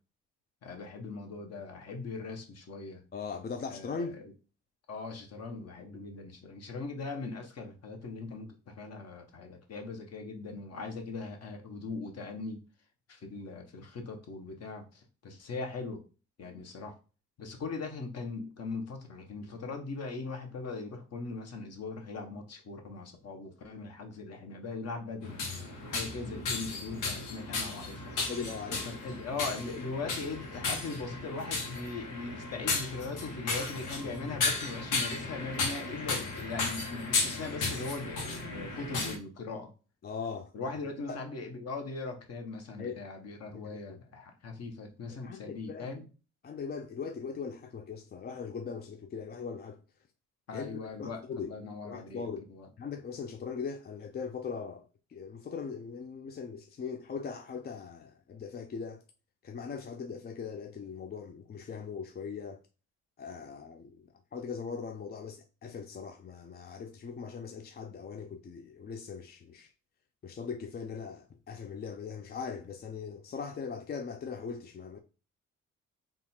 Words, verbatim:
آه، بحب الموضوع ده، احب الرسم شويه. اه بتعرف تلعب شطرنج؟ اه. آه، شطرنج بحب جدا الشطرنج. الشطرنج ده من اذكى الحاجات اللي انت ممكن تتخيلها في حياتك. لعبه ذكيه جدا وعايزه كده هدوء وتأني في ال- في الخطط والبتاع. بس هي حلوه يعني الصراحه. بس كل ده كان كان كان من فتره، لكن الفترات دي بقى ايه، الواحد بقى, بقى يروح كل مثلا اسبوع يروح يلعب ماتش كوره مع صحابه، فاهم الحجز اللي احنا بقى يلعب بدري، حاجه كده زي التنس اللي انت سمعت عنها وعارفها. بدل اه عارفها. ال- اه ال- الهوايات ايه، الحاجات البسيطه الواحد بي- بيستعيد ذكرياته في الهوايات اللي كان بيعملها، بس مبقاش يمارسها لانها الا يعني باستثناء بس اللي هو كتب القراءه. اه الواحد دلوقتي مثلا بي- بيقعد يقرا كتاب مثلا هي- بتاع، بيقرا روايه خفيفه مثلا عندك تسليه، بقى، فاهم. عندك بقى الوقت الوقت هو اللي حاكمك يا اسطى، الواحد مشغول بقى مسؤوليته وكده، الواحد هو اللي حاكمك. يعني انت ايوه الواحد الوقت، الله فاضي، ينور الواحد عليك، فاضي. الوقت. عندك مثلا الشطرنج ده انا لعبتها لفتره، من فتره من من مثلا ست سنين، حاولت حاولت ابدا فيها كده، كانت مع نفسي حاولت ابدا فيها كده، لقيت الموضوع مش فاهمه شويه. آه، حاولت كذا مره الموضوع بس قفلت صراحه، ما ما عرفتش، ممكن عشان ما سالتش حد، او انا كنت لسه مش مش مش ناضج كفايه ان انا افهم اللعبه ده، مش عارف. بس يعني صراحه انا بعد كده بعد كده ما حاولتش، ما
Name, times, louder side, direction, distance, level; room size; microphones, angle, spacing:
voice 1, 0.6-3.0 3.7-4.3 4.9-12.6 13.1-16.0 16.4-16.9 17.4-25.4 25.9-28.2 28.8-39.7 40.5-46.1 50.5-52.7, left 3 dB, 55° left, 1.1 m, -40 dB
voice 2, 3.1-4.2 28.3-28.9 40.0-40.5 41.1-41.2 42.8-43.0 43.5-44.0 45.2-45.9 46.4-49.8 50.5-51.5 51.8-52.5 52.8-59.0 59.4-62.6 63.2-69.7 70.2-75.0, left 5 dB, 35° left, 0.4 m, -40 dB
sound 1, 25.2-39.2, left 3 dB, 85° left, 1.2 m, -35 dB
3.6 x 2.4 x 4.3 m
cardioid pair, 90°, 30 cm